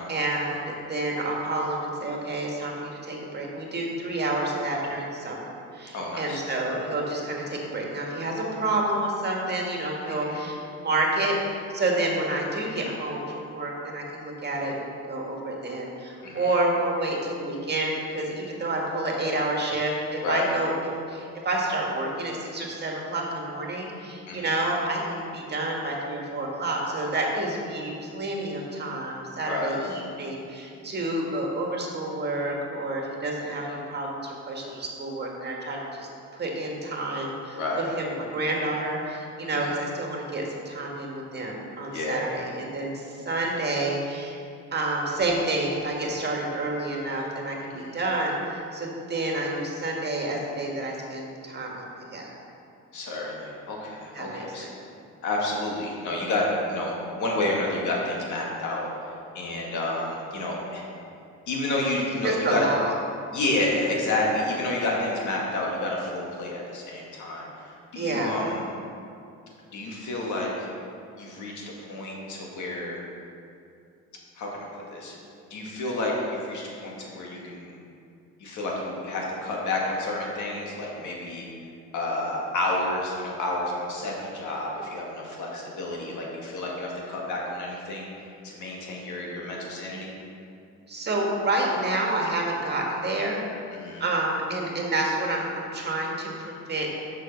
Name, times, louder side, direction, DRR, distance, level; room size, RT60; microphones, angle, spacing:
voice 1, 0.0-11.4 11.7-20.7 21.1-37.6 37.9-44.4 44.7-51.8 52.1-52.4 54.1-54.7 62.2-62.9 68.0-68.4 90.9-93.4 94.0-96.9, right 2 dB, 35° right, -1 dB, 1.8 m, -29 dB
voice 2, 5.9-6.4 10.1-10.4 16.2-16.6 20.2-20.5 24.3-24.6 29.5-29.8 37.6-37.8 39.4-39.7 41.9-42.2 47.7-48.0 52.9-54.7 55.2-58.9 59.3-60.8 61.5-62.7 63.3-68.6 69.7-70.7 71.2-71.5 71.9-73.0 74.4-75.1 75.5-77.8 78.4-81.5 81.9-88.1 88.4-90.1 93.7-94.0, left 2 dB, 75° left, -2 dB, 1.9 m, -30 dB
6.5 x 6.1 x 5.9 m, 2.5 s
cardioid pair, 90°, 30 cm